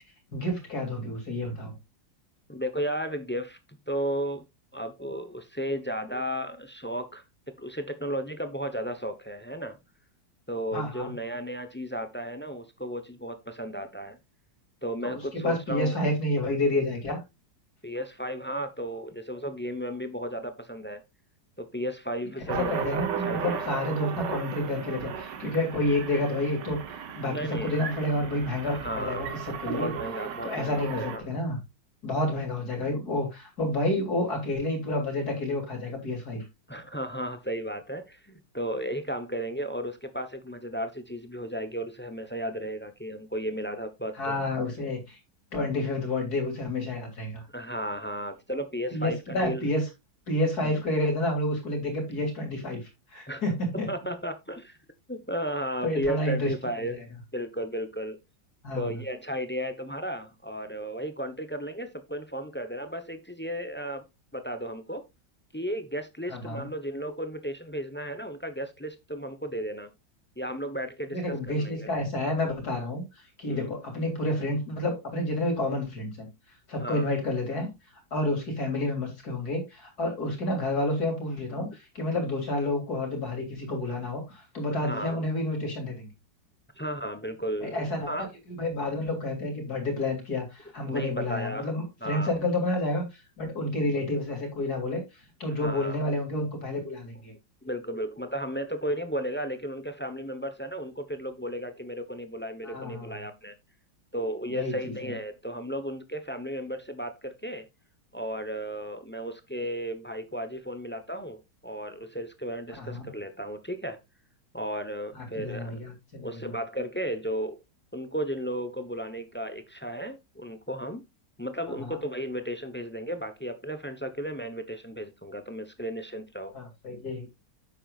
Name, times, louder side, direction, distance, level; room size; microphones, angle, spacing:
voice 1, 0.3-1.7 10.7-11.1 15.0-17.2 22.6-29.3 29.6-29.9 30.4-31.6 32.0-36.4 44.1-45.2 45.5-47.4 48.9-49.8 50.3-52.8 53.1-53.9 55.8-56.5 58.6-58.9 66.3-66.7 71.1-76.3 76.7-77.7 78.1-86.1 87.6-95.0 95.4-97.3 102.6-103.2 104.5-105.1 112.8-113.1 115.1-116.5 121.7-121.9 126.5-127.3, left 1 dB, 55° left, 3.9 m, -30 dB
voice 2, 2.5-4.4 4.7-7.2 7.6-9.8 10.5-14.2 14.8-16.0 17.8-21.0 21.6-23.7 27.2-27.7 28.6-31.2 36.7-44.5 47.5-49.7 50.6-50.8 53.3-53.4 53.7-54.8 55.1-57.0 57.3-58.2 58.7-64.0 64.3-65.0 65.5-69.9 70.4-71.2 71.5-71.9 73.5-73.7 76.8-77.1 84.7-85.2 86.8-88.3 90.8-91.7 92.0-92.3 95.6-96.0 97.6-103.5 104.1-107.7 108.1-114.0 114.5-115.8 116.2-117.6 117.9-121.0 121.4-126.5, equal, 10° left, 0.6 m, -34 dB
sound 1, 22.5-31.2, right 7 dB, 70° right, 1.8 m, -36 dB
9.8 x 7.6 x 2.5 m
omnidirectional pair, 2.0 m